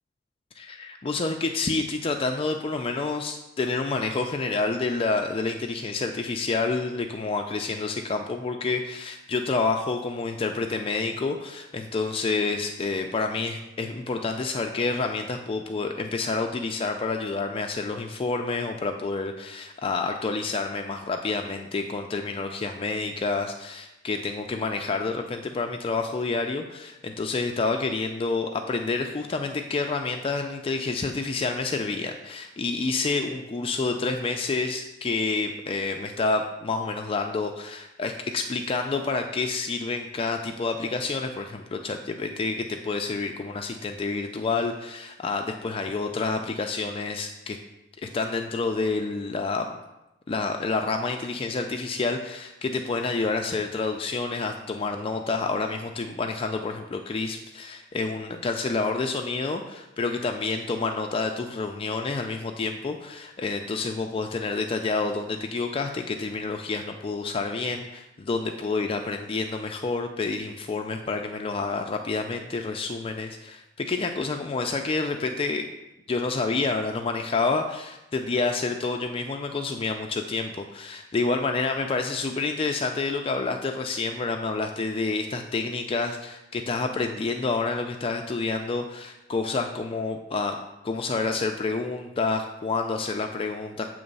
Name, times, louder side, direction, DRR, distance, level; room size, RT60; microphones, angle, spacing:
voice 1, 0.6-47.6 48.0-49.8 50.3-75.7 76.1-90.6 90.8-93.9, left 3 dB, 30° left, 4 dB, 0.4 m, -28 dB
7.8 x 3.1 x 5.3 m, 0.93 s
head